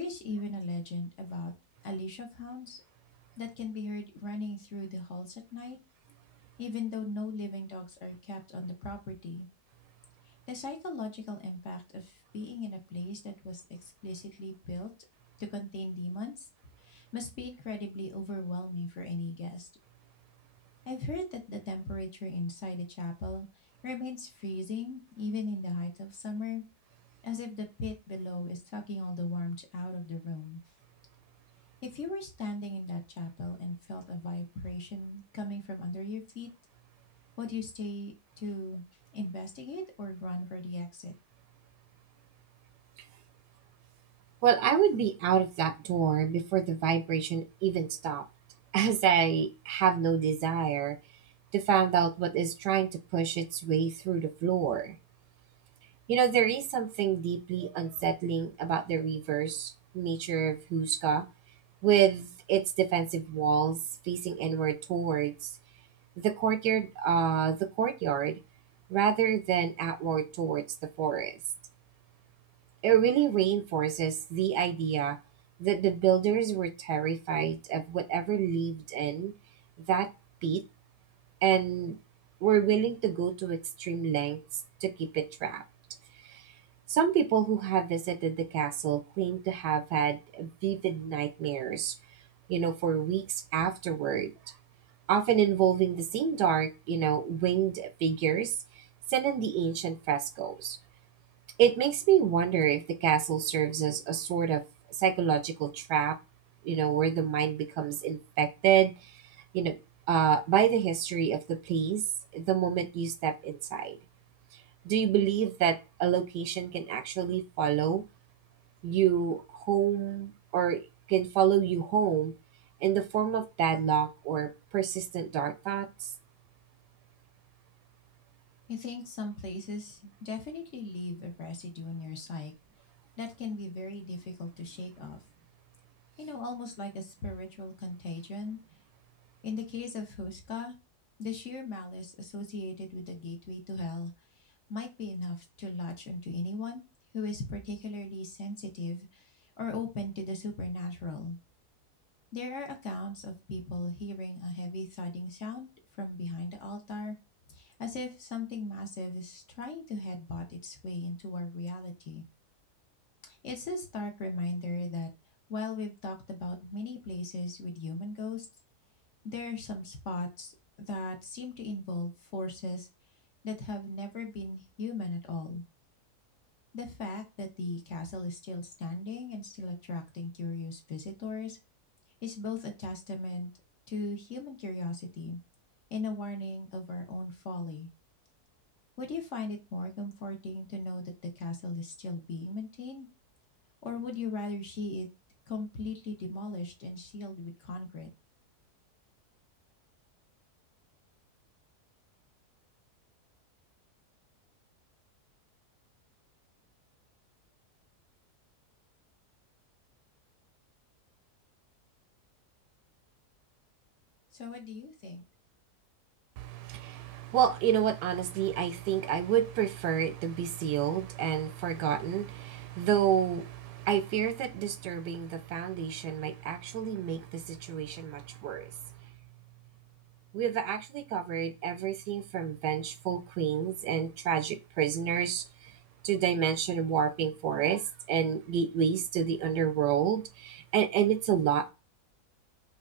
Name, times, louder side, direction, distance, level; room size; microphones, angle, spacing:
voice 1, 0.0-1.5 1.8-2.8 3.4-5.8 6.6-9.5 10.5-14.9 15.4-16.4 16.8-19.7 20.9-23.5 23.8-26.6 27.2-30.6 31.8-36.5 37.4-38.8 39.1-41.1 128.7-132.5 133.2-135.2 136.2-138.6 139.4-140.7 141.2-144.1 144.4-146.8 147.1-149.3 149.6-151.4 152.3-155.7 156.0-157.1 157.5-162.2 163.3-165.1 165.5-168.5 169.2-170.5 170.8-172.9 173.4-175.6 176.7-181.6 182.2-183.5 183.9-185.4 185.9-187.9 189.0-193.1 193.8-195.1 195.5-198.1 214.3-215.2, left 2 dB, 55° left, 1.0 m, -37 dB
voice 2, 44.4-48.2 48.7-51.0 51.5-55.0 56.1-61.2 61.8-63.8 64.0-65.3 66.2-68.4 68.9-70.6 71.0-71.4 72.8-75.2 75.6-79.3 79.9-80.1 80.4-80.6 81.4-82.0 82.4-84.4 84.8-85.6 86.3-86.4 86.9-92.0 92.5-94.3 95.1-98.5 99.1-100.8 101.6-104.6 105.0-106.2 106.6-108.9 109.5-109.8 110.1-112.0 112.3-114.0 114.8-118.0 118.8-120.8 121.1-122.3 122.8-125.9 216.4-228.7 230.3-235.4 236.0-237.8 238.1-241.7, right 9 dB, 90° right, 1.2 m, -28 dB
5.0 x 2.7 x 2.4 m
omnidirectional pair, 1.7 m